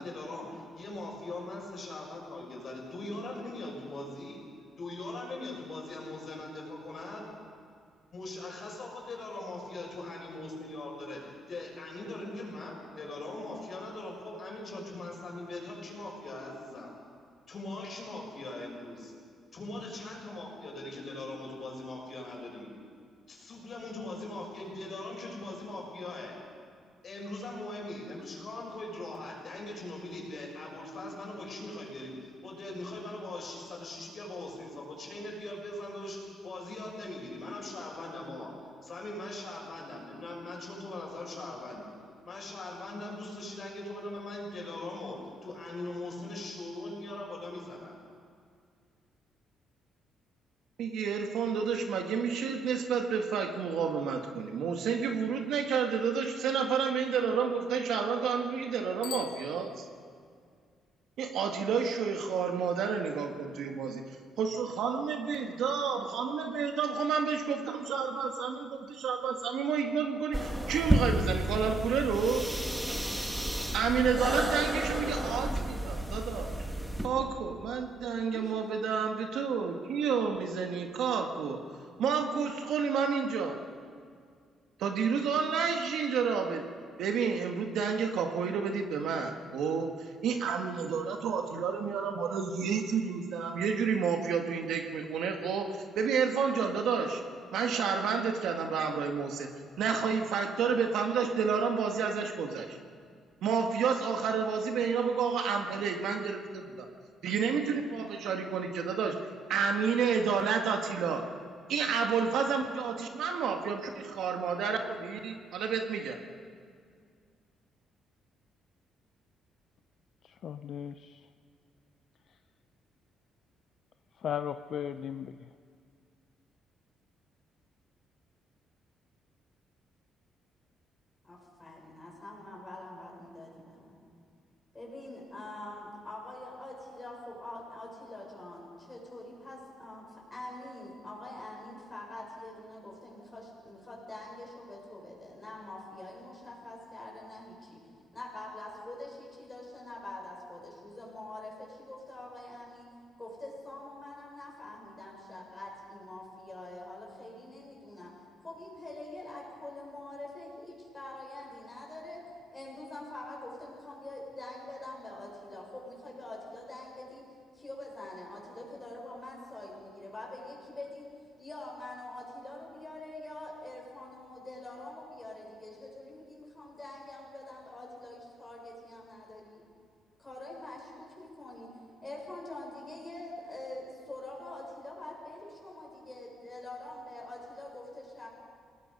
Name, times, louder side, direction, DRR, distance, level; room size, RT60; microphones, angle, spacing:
voice 1, 0.0-4.4 4.8-7.3 8.1-16.9 17.5-19.1 19.5-22.7 23.3-26.3 27.0-32.1 32.4-36.2 36.4-38.5 38.8-41.9 42.2-45.2 45.4-47.9, left 2 dB, 40° left, -1 dB, 6.6 m, -41 dB
voice 2, 50.8-59.8 61.2-64.0 64.4-72.5 73.7-76.5 77.0-81.6 82.0-83.6 84.8-86.6 87.0-89.9 90.2-97.2 97.5-99.5 99.8-102.8 103.4-106.9 107.2-109.1 109.5-111.2 111.7-116.2, right 6 dB, 75° right, 4 dB, 1.7 m, -30 dB
Bicycle bell, 59.0-60.3, left 10 dB, 80° left, 1.2 m, -44 dB
sound 1, 70.3-77.1, equal, 5° right, 1.7 m, -32 dB
voice 3, 78.3-78.8 131.2-134.0 134.7-147.8 148.1-152.9 153.2-158.1 158.4-162.2 162.5-167.2 167.5-171.1 171.4-179.6 180.2-188.3, left 1 dB, 15° left, -2 dB, 6.5 m, -45 dB
voice 4, 120.2-121.2 124.2-125.5, left 9 dB, 55° left, 9 dB, 0.5 m, -37 dB
28.5 x 19.0 x 5.5 m, 2.1 s
cardioid pair, 140°, 0 cm